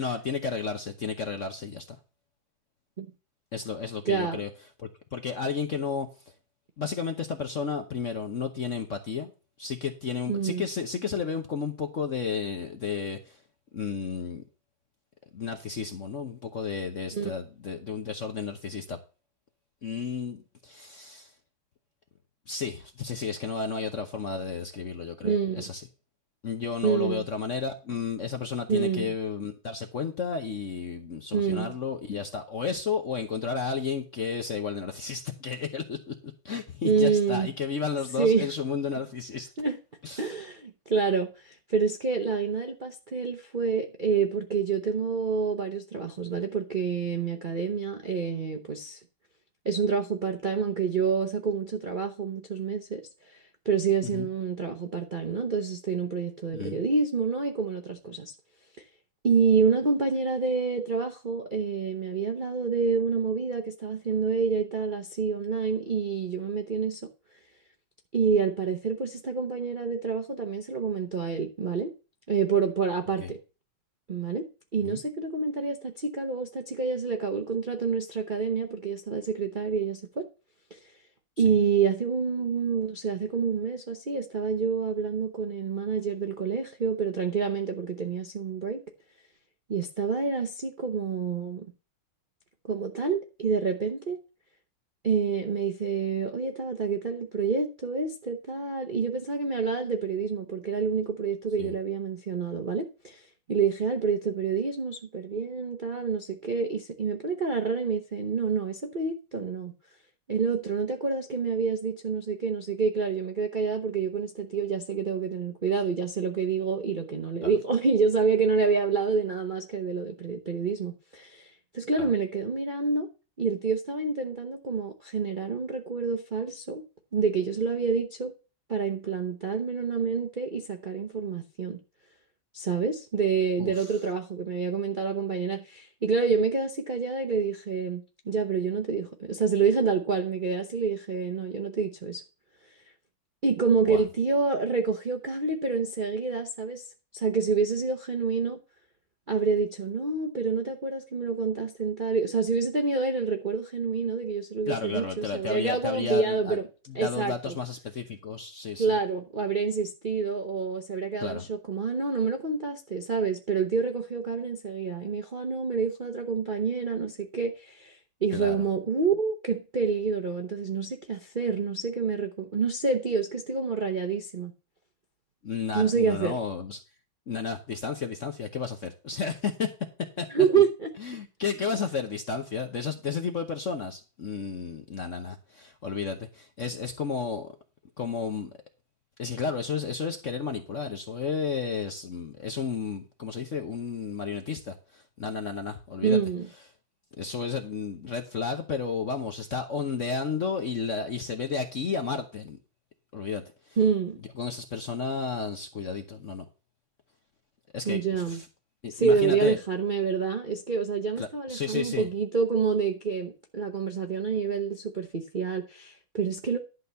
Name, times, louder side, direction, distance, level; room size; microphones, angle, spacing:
voice 1, 0.0-2.0 3.5-4.5 4.8-6.1 6.8-9.3 9.6-13.4 13.7-14.4 15.3-19.0 19.8-21.3 22.5-25.8 26.4-36.1 36.4-39.5 40.0-40.3 54.0-54.3 56.5-56.8 73.2-73.3 74.8-75.0 81.4-81.6 101.6-101.7 117.4-117.5 122.0-122.1 133.6-133.9 143.9-144.0 154.7-156.6 156.9-158.9 161.2-161.5 168.3-168.6 175.4-176.8 177.3-179.7 180.0-180.3 181.0-187.5 188.0-188.5 189.2-196.2 197.2-202.6 203.1-203.8 204.4-206.4 207.7-208.4 208.8-209.6 211.2-212.1, left 6 dB, 50° left, 0.9 m, -32 dB
voice 2, 4.0-4.4 10.3-10.6 17.1-17.3 25.2-25.7 26.8-27.2 28.7-29.1 31.3-31.7 36.8-37.5 38.2-38.5 39.6-39.8 40.2-49.0 49.6-53.0 53.3-53.4 53.6-58.3 58.8-58.9 59.2-67.0 68.1-71.9 72.3-73.4 74.1-74.4 74.7-80.3 80.7-80.9 81.4-88.8 89.7-91.7 92.7-94.2 95.0-109.7 110.3-123.1 123.4-126.8 127.1-128.3 128.7-131.8 132.5-142.2 143.4-146.8 147.1-148.6 149.3-156.6 156.9-157.6 158.8-174.5 175.7-176.4 180.3-180.9 196.0-196.5 203.8-204.2 207.8-208.4 208.9-216.6, right 5 dB, 45° right, 0.6 m, -28 dB
11.5 x 4.0 x 6.8 m
omnidirectional pair, 2.3 m